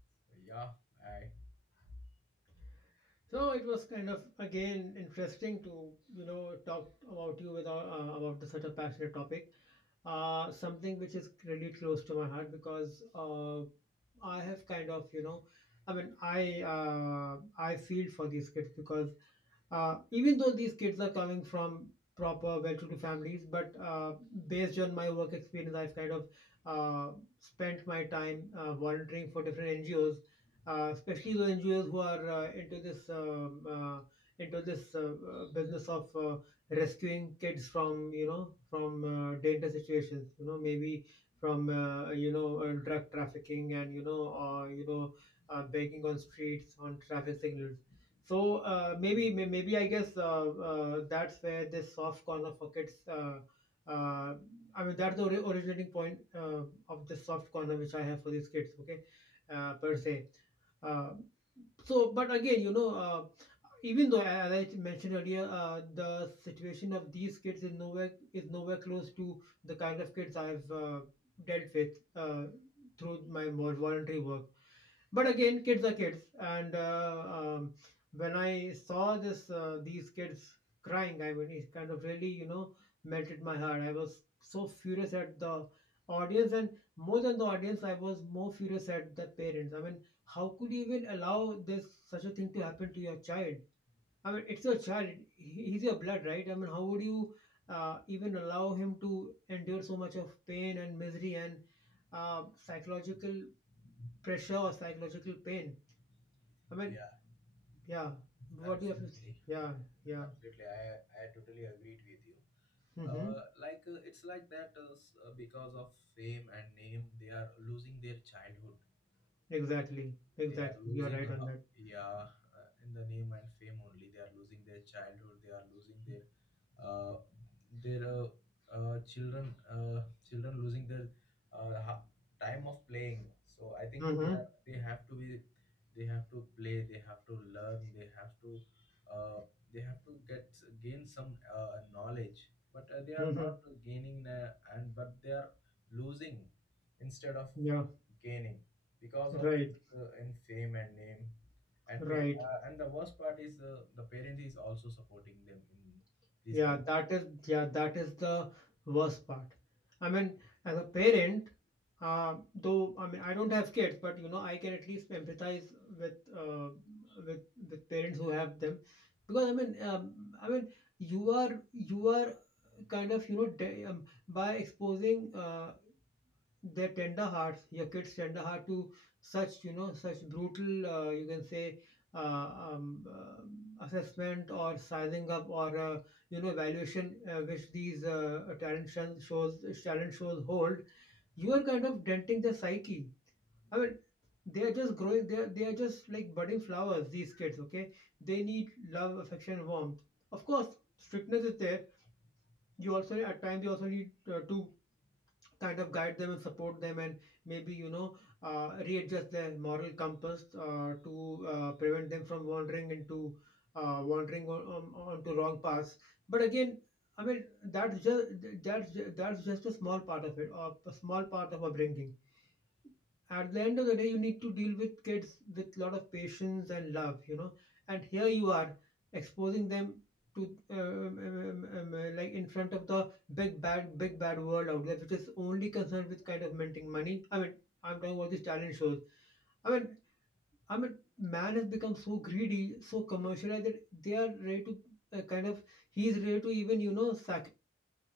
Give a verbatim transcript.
Yeah, I So it was kind of again interesting to you know talk about you with uh, uh, about such a passionate topic. Uh, something which is really close to my heart because uh, I have kind of you know I mean I uh, I feel for these kids because uh, even though these kids are coming from proper well-to-do families, but uh, based on my work experience, I've kind of uh, spent my time uh, volunteering for different N G Os, uh, especially those N G Os who are uh, into this um, uh, into this uh, uh, business of uh, rescuing kids from you know from uh, dangerous situations. You know, maybe from uh, you know uh, drug trafficking and you know uh, you know uh, begging on streets on traffic signals. So uh, maybe may- maybe I guess uh, uh, that's where this soft corner for kids. Uh, uh, I mean that's the ori- originating point uh, of this soft corner which I have for these kids. Okay, uh, per se. Uh, so, but again, you know, uh, even though as I mentioned earlier, uh, the situation of these kids is nowhere is nowhere close to the kind of kids I've uh, dealt with uh, through my more voluntary work. But again, kids are kids, and uh, um, when I saw this uh, these kids crying, I mean, it kind of really you know melted my heart. I was so furious at the audience, and more than the audience, I was more furious at the parents. I mean, how could you even allow this such a thing to happen to your child? I mean, it's your child. He- He's your blood, right? I mean, how would you uh, even allow him to endure so much of pain and misery and uh, psychological pressure or psychological pain? I mean, yeah, yeah. What do you have to say? absolutely. Yeah, yeah. Absolutely, I I totally agreed with you. Mm-hmm. Uh, like uh, it's like that uh, s- uh, because of fame and name, they are losing their childhood. Exactly, They are exactly. You're losing, right on uh, that. yeah, uh, in the name and fame only. They are losing their childhood. They are losing their, uh, their uh, uh, children, uh, children losing their uh, ha- time of playing. So I think they are, Mm-hmm. they have to be, they have to play. They have to learn. They have to, uh, they have to get gain some uh, knowledge. But uh, they are not Mm-hmm. gaining, uh, and but they are losing instead of Yeah. gaining because of this Right. uh, in fame and name and pa- Right. uh, and the worst part is uh, the parent is also supporting them in this Yeah, behavior. that is yeah, that is the worst part. I mean, as a parent, uh, though I mean I don't have kids, but you know I can at least empathize with uh, with with parents who have them, because I mean um, I mean you are you are kind of you know de- um, by exposing uh, their tender hearts, your kids' tender heart to such, you know, such brutal, uh, you can say, uh, um, uh, assessment or sizing up or, uh, you know, evaluation uh, which these uh, talent show- shows, talent shows hold, you are kind of denting their psyche. I mean, they are just growing. They are they are just like budding flowers. These kids, okay, they need love, affection, warmth. Of course, strictness is there. You also at times you also need uh, to kind of guide them and support them and maybe you know uh, readjust their moral compass uh, to uh, prevent them from wandering into uh, wandering on, on, onto wrong paths. But again, I mean that's just that's ju- that's just a small part of it, or a small part of upbringing. At the end of the day, you need to deal with kids with a lot of patience and love, you know. And here you are exposing them to um, um, um, uh, like in front of the big bad big bad world out there, which is only concerned with kind of minting money. I mean, I'm talking about these talent shows. I mean, I mean, man has become so greedy, so commercialized that they are ready to uh, kind of he's ready to even you know sacrifice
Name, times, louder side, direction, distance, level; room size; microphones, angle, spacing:
voice 1, 0.3-0.7 1.0-1.3 103.8-104.3 106.8-107.1 108.4-109.3 110.0-112.4 113.0-115.9 116.2-118.7 120.5-126.2 126.8-128.3 128.7-131.1 131.5-132.1 132.4-135.4 135.9-142.5 142.7-145.5 145.9-146.5 147.0-147.7 148.2-148.6 149.0-151.3 151.9-156.0 156.4-156.8 167.1-167.2, left 1 dB, 60° left, 0.9 m, -45 dB
voice 2, 3.3-9.4 10.0-13.7 14.2-15.4 15.9-19.1 19.7-21.9 22.2-27.3 27.6-30.2 30.7-34.0 34.4-36.4 36.7-47.7 48.3-53.4 53.9-60.2 60.8-61.2 61.6-69.3 69.6-71.1 71.4-80.5 80.8-82.7 83.0-84.2 84.5-85.7 86.1-90.0 90.3-93.6 94.2-97.3 97.7-101.6 102.1-103.5 104.2-105.8 106.7-106.9 107.9-108.2 108.5-109.1 109.5-110.4 113.0-113.3 119.5-121.6 134.0-134.4 143.2-143.5 147.6-147.8 149.4-149.7 152.0-152.4 156.5-159.4 160.0-161.5 162.0-170.7 171.0-172.3 172.8-175.9 176.6-186.0 186.3-193.1 193.7-194.0 194.5-199.9 200.3-200.7 201.0-201.9 202.8-204.7 205.6-213.4 213.7-216.8 217.2-222.1 223.3-227.5 227.9-228.8 229.1-230.0 230.3-237.5 237.8-239.0 239.6-240.0 240.7-247.5, left 1 dB, 20° left, 0.7 m, -37 dB
3.0 x 2.6 x 2.7 m
head